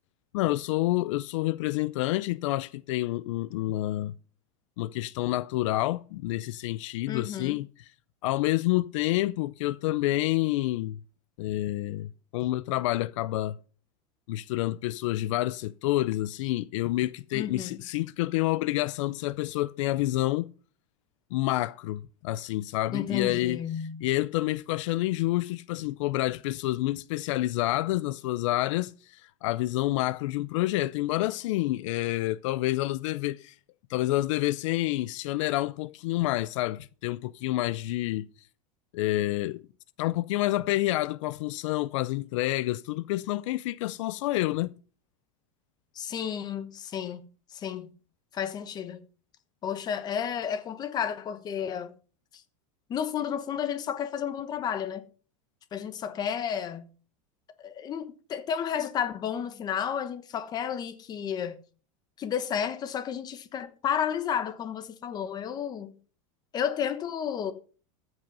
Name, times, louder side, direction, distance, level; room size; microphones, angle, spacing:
voice 1, 0.3-4.1 4.8-7.9 8.2-11.0 11.4-13.6 14.3-20.5 21.3-23.6 24.0-33.6 33.9-38.2 38.9-39.6 40.0-44.7, left 17 dB, 65° left, 0.5 m, -28 dB
voice 2, 7.1-7.6 17.3-17.8 22.9-24.1 45.9-47.9 48.3-49.0 49.6-51.9 52.3-52.4 52.9-55.1 55.7-56.9 57.6-61.6 62.2-65.9 66.5-67.5, left 8 dB, 25° left, 1.1 m, -32 dB
14.0 x 8.1 x 5.4 m
supercardioid pair, 160°, 17 cm